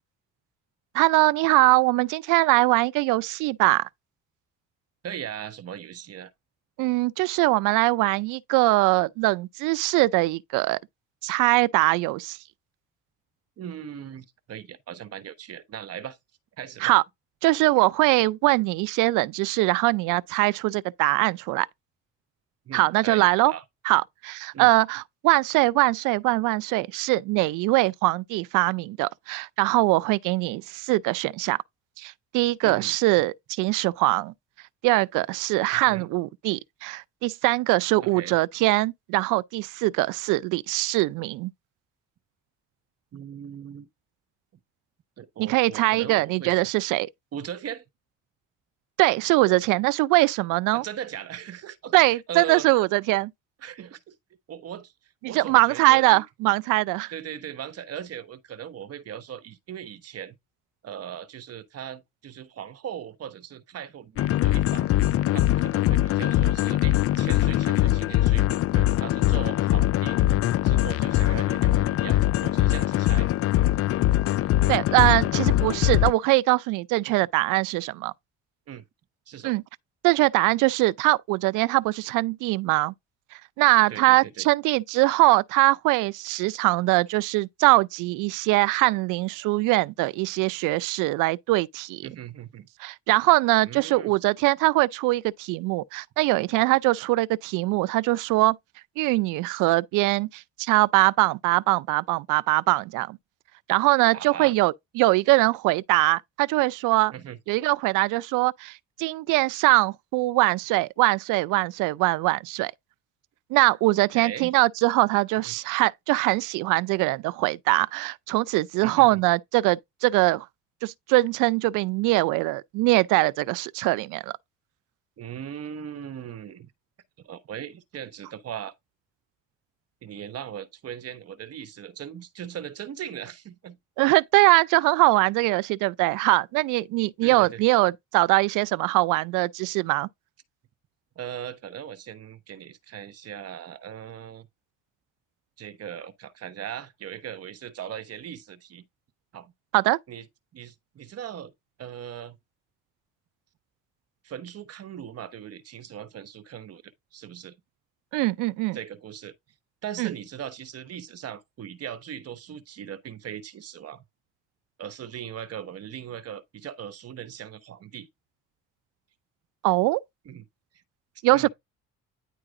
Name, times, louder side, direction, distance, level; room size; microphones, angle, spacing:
voice 1, 0.9-3.9 6.8-10.8 11.2-12.4 16.8-17.0 17.4-21.7 22.7-23.5 23.8-31.6 32.0-34.3 34.8-41.5 45.4-47.1 49.0-50.8 51.9-53.3 55.2-57.1 74.7-78.1 79.4-79.6 80.0-82.9 83.6-92.1 92.8-98.6 99.0-103.2 103.7-107.1 107.5-112.7 113.5-120.5 120.8-124.3 134.0-140.1 149.7-150.0 158.1-158.8 160.0-160.1 169.6-170.0 171.2-171.5, right 20 dB, 80° right, 0.5 m, -22 dB
voice 2, 5.0-6.3 13.6-16.2 16.6-16.9 22.7-23.6 24.5-24.7 32.6-32.9 35.7-36.0 38.0-38.4 43.1-43.9 45.2-46.6 47.3-47.8 50.7-52.7 53.6-54.1 54.5-54.9 55.3-56.2 57.1-60.4 60.8-65.1 65.3-70.2 70.6-73.3 78.7-78.8 79.3-79.6 83.9-84.5 92.0-92.7 93.6-94.1 104.1-104.5 107.1-107.4 114.1-114.5 115.5-115.6 118.8-119.2 125.2-126.7 127.2-128.7 130.0-133.8 137.2-137.6 141.2-144.5 145.6-148.8 149.3-149.5 150.1-150.3 150.5-151.5 151.8-152.4 154.2-157.5 158.7-159.3 159.8-164.0 164.8-168.1 170.2-170.4 171.3-171.5, right 9 dB, 50° right, 1.1 m, -39 dB
sound 1, 64.2-76.1, left 14 dB, 50° left, 0.4 m, -22 dB
10.0 x 4.7 x 2.6 m
cardioid pair, 95°, 31 cm